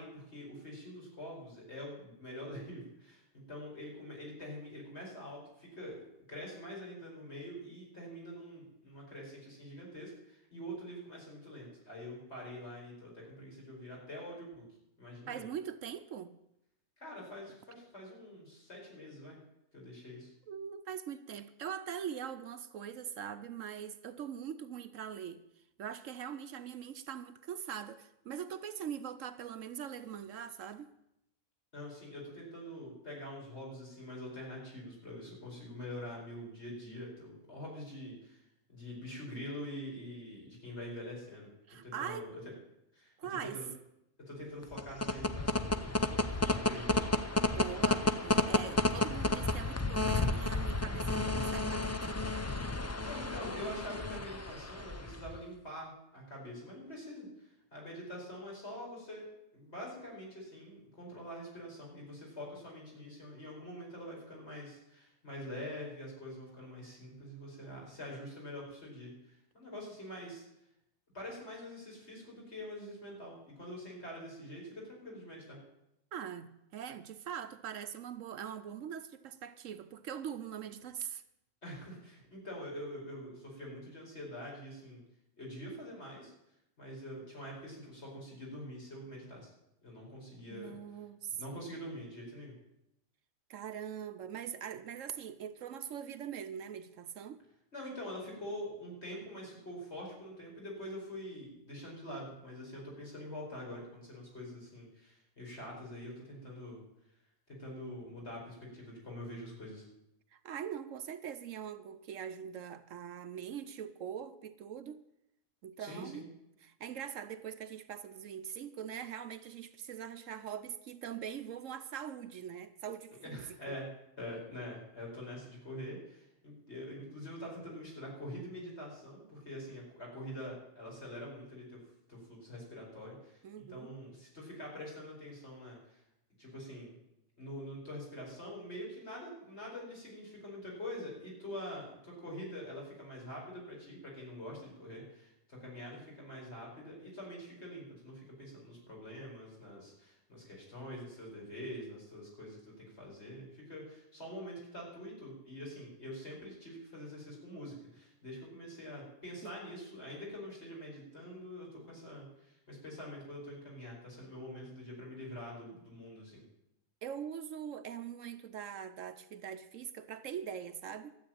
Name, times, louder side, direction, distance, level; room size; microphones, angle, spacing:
voice 1, 0.0-3.2 3.5-14.7 15.0-15.4 17.0-19.4 19.7-20.3 31.7-38.4 38.7-42.4 42.9-43.1 43.5-43.7 44.3-47.0 52.7-59.3 59.5-70.4 71.1-75.6 81.6-85.0 85.4-86.3 86.8-89.5 89.8-90.7 91.3-92.5 97.7-106.8 107.5-109.9 115.8-116.3 123.2-123.9 124.2-131.8 132.1-136.0 136.4-136.9 137.4-166.4, equal, 50° left, 5.2 m, -45 dB
voice 2, 15.3-16.3 20.5-25.4 25.8-30.9 41.7-42.3 43.2-43.6 46.3-46.4 47.4-52.1 76.1-81.2 90.5-91.7 93.5-97.4 110.3-115.0 115.6-116.3 116.6-123.8 133.4-133.9 159.4-159.6 167.0-171.2, right 8 dB, 70° right, 1.1 m, -42 dB
sound 1, 44.6-55.4, left 2 dB, 25° left, 0.3 m, -32 dB
13.0 x 8.5 x 8.8 m
omnidirectional pair, 1.4 m